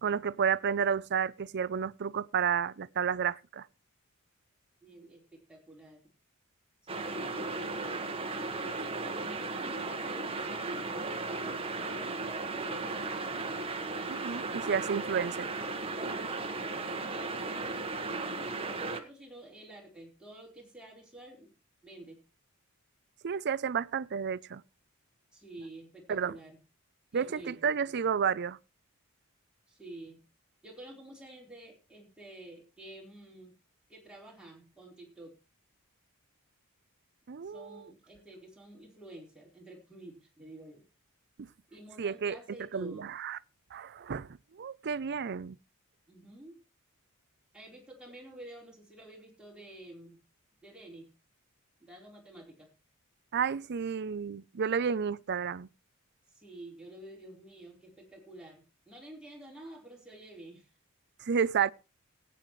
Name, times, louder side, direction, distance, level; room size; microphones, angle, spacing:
voice 1, 0.0-3.7 14.1-15.5 23.2-24.6 26.1-26.3 27.1-28.6 37.3-37.9 41.4-41.5 42.0-42.4 42.7-43.4 43.7-45.6 53.3-55.7 61.2-61.7, right 7 dB, 50° right, 0.5 m, -31 dB
voice 2, 4.8-6.1 6.8-13.2 16.1-18.2 18.8-21.5 21.8-22.2 25.3-26.6 27.1-27.7 29.7-30.2 30.6-33.6 33.9-35.4 37.4-40.8 41.7-43.1 46.1-46.6 47.5-50.2 50.6-51.1 51.8-52.7 56.3-60.7, right 1 dB, 5° right, 4.3 m, -50 dB
sound 1, 6.9-19.0, right 3 dB, 25° right, 1.5 m, -36 dB
19.0 x 9.3 x 3.2 m
head